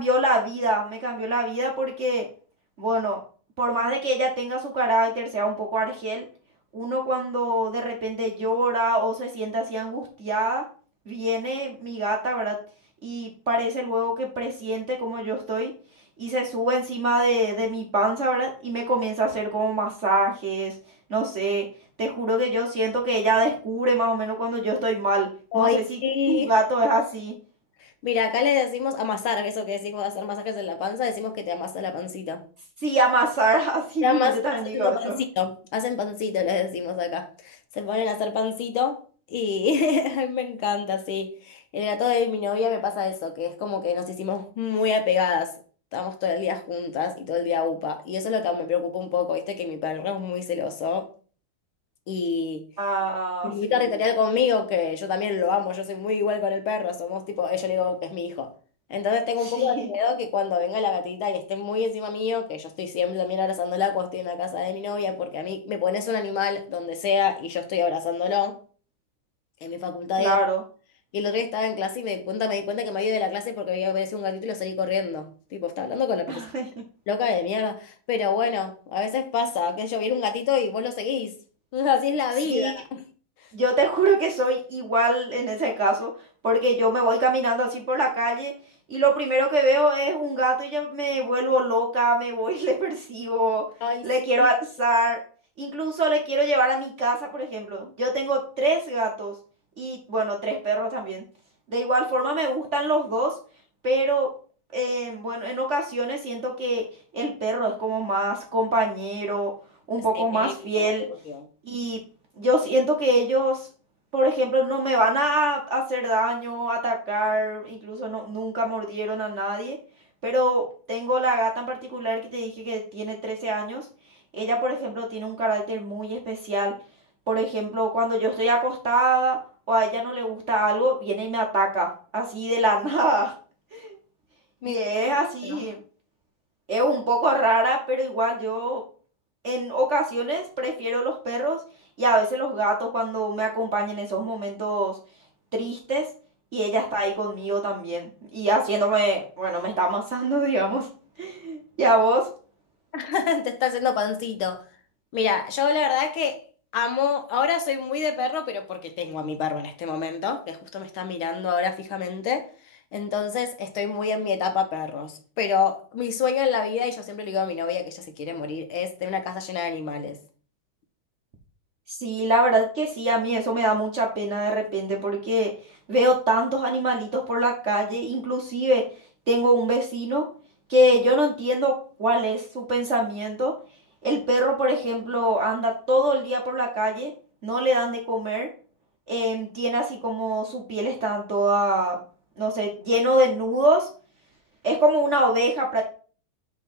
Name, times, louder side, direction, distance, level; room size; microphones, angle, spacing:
voice 1, 0.0-2.3 2.8-3.2 3.6-6.2 6.7-10.6 11.1-12.6 13.0-15.7 16.2-20.7 21.1-21.6 22.0-25.3 25.5-26.0 26.3-27.3 32.8-35.2 52.8-53.5 59.6-59.9 70.2-70.6 76.3-76.6 82.5-82.7 83.5-86.1 86.4-88.5 88.9-93.6 94.0-95.2 95.6-99.3 99.8-101.2 101.7-103.3 103.8-104.3 104.7-106.8 107.1-109.5 109.9-111.0 111.7-112.0 112.4-113.7 114.1-119.8 120.2-123.9 124.3-126.7 127.3-129.4 129.7-133.3 133.7-134.0 134.6-135.8 136.7-138.8 139.4-141.6 142.0-145.0 145.5-146.1 146.5-150.9 151.2-152.3 171.9-175.5 175.9-178.8 179.3-180.3 180.7-183.5 184.0-187.1 187.4-188.5 189.1-192.0 192.4-193.9 194.6-195.8, right 1 dB, 45° right, 1.0 m, -24 dB
voice 2, 25.5-26.5 27.8-32.4 34.0-34.4 34.7-39.0 39.3-45.6 45.9-51.1 52.1-52.7 53.4-58.5 58.9-68.6 69.6-70.4 71.1-76.4 77.1-81.3 81.7-83.1 93.8-94.1 110.1-111.5 134.6-135.0 135.4-135.6 152.9-154.6 155.1-156.4 156.7-162.5 162.9-170.2, left 6 dB, 80° left, 1.8 m, -26 dB
8.6 x 4.0 x 4.2 m
omnidirectional pair, 2.3 m